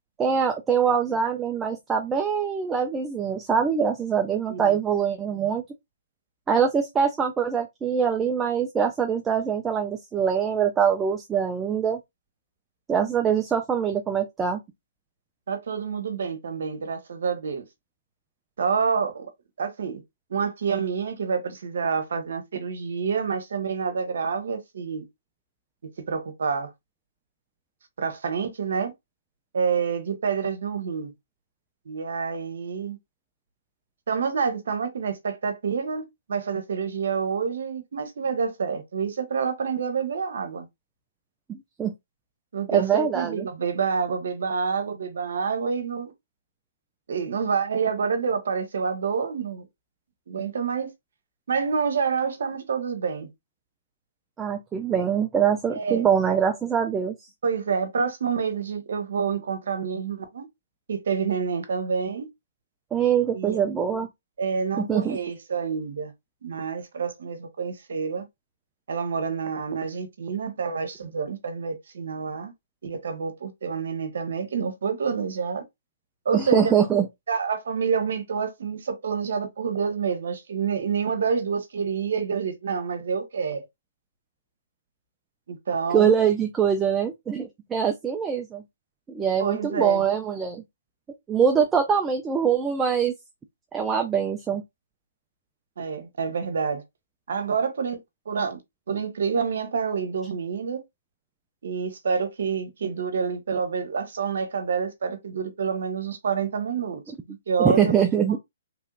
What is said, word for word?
Tem, a- tem o Alzheimer, mas está bem levezinho, sabe? Graças a Deus não está Sim. evoluindo muito. Aí ela se esquece uma coisa aqui e ali, mas graças a Deus da gente ela ainda se lembra, tá lúcida ainda. Graças a Deus. E sua família, como é que tá? Tá todo mundo bem também, graças a Deus. Só, assim, uma tia minha que vai precisar fazer uma cirurgia, mas também nada grave, assim, de se preocupar para frente, né? É, de pedras no rim. E aí, estamos nessa, estamos aqui na expectativa, vai fazer cirurgia hoje, mas que vai dar certo. Isso é para ela aprender a beber água. Porque É eu sempre verdade. digo, beba água, beba água, beba água, e não, e não vai. E agora deu, apareceu a dor, não aguenta mais. Mas, no geral, estamos todos bem. Ah, que bem. Graças, que É, bom, né? Graças a Deus. pois é, próximo mês a gente- eu vou encontrar minha irmã, que teve neném também, Eita, coisa e boa. é, não conheço ainda, mas próximo mês vou conhecê-la. Ela mora na, na Argentina, está lá estudando, faz medicina lá, e acabou por ter uma neném também, que não foi planejado. Ou seja, a família, a família aumentou assim, só planejada por Deus mesmo. Acho que ne- nenhuma das duas queria, e Deus disse, não, mas eu quero. Então, Olha aí que coisa, né? É assim mesmo. E é pois muito bom, é, né, mulher? Muda totalmente o rumo, mas é uma bênção. é, é verdade. Agora, por, in- por, a- por incrível, a minha está ali dormindo, e espero que, que dure ali pelo menos, a soneca dela, espero que dure pelo menos uns quarenta minutos, porque olha,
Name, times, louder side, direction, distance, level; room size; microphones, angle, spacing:
voice 1, 0.2-5.6 6.5-12.0 12.9-14.6 41.5-41.9 42.7-43.5 54.4-57.1 62.9-64.1 64.8-65.2 76.3-77.1 85.9-88.6 89.1-90.6 91.3-93.1 93.7-94.6 107.6-108.4, right 7 dB, 15° right, 0.4 m, -23 dB
voice 2, 15.5-17.6 18.6-19.3 19.6-20.0 20.3-25.1 26.1-26.7 28.0-28.9 29.5-31.1 31.9-33.0 34.1-40.7 42.5-46.1 47.1-49.7 50.3-50.9 51.5-53.3 55.7-56.1 57.4-60.5 60.9-62.3 63.3-63.6 64.4-66.1 66.4-68.3 68.9-72.5 72.8-75.6 76.2-76.7 77.3-83.6 85.5-86.1 89.4-90.0 95.8-96.8 97.3-98.0 98.3-98.6 98.9-100.8 101.6-107.0 107.3-108.1, right 6 dB, 65° right, 0.9 m, -28 dB
3.1 x 2.8 x 2.3 m
hypercardioid pair, 135°, 0 cm